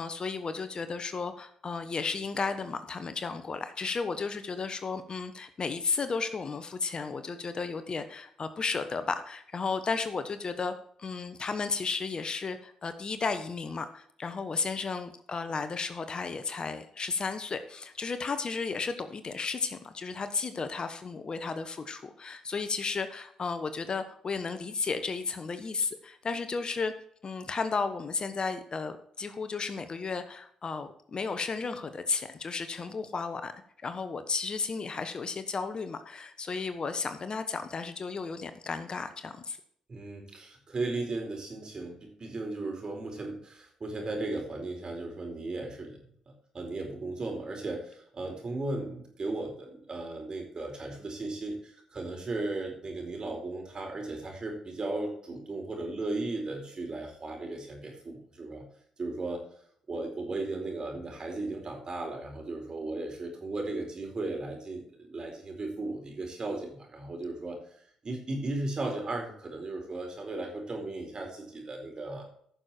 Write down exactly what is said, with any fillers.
呃，所以我就觉得说，呃，也是应该的嘛，他们这样过来。只是我就是觉得说，嗯，每一次都是我们付钱，我就觉得有点，呃，不舍得吧。然后但是我就觉得，嗯，他们其实也是，呃，第一代移民嘛，然后我先生，呃，来的时候他也才十三岁，就是他其实也是懂一点事情了，就是他记得他父母为他的付出。所以其实，呃，我觉得我也能理解这一层的意思。但是就是，嗯，看到我们现在，呃，几乎就是每个月，呃，没有剩任何的钱，就是全部花完，然后我其实心里还是有一些焦虑嘛，所以我想跟他讲，但是就又有点尴尬这样子。嗯，可以理解你的心情，毕毕竟就是说目前目前在这个环境下，就是说你也是呃，呃，你也不工作嘛，而且，呃，通过你给我的，呃，那个阐述的信息，可能是那个你老公他而且他是比较主动或者乐意地去来花这个钱给父母，是吧？就是说我我我已经那个你的孩子已经长大了，然后就是说我也是通过这个机会来进来进行对父母的一个孝敬吧。然后就是说一一一是孝敬，二是可能就是说相对来说证明一下自己的那个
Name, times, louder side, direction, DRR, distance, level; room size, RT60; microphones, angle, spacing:
voice 1, 0.0-10.7 11.0-26.9 27.2-33.5 33.8-39.6, left 4 dB, 45° left, 10 dB, 1.2 m, -33 dB
voice 2, 39.9-46.0 46.3-58.7 59.0-59.4 59.9-67.6 68.0-72.3, right 2 dB, 40° right, 2 dB, 4.6 m, -36 dB
14.0 x 6.6 x 4.4 m, 0.63 s
supercardioid pair, 55°, 2 cm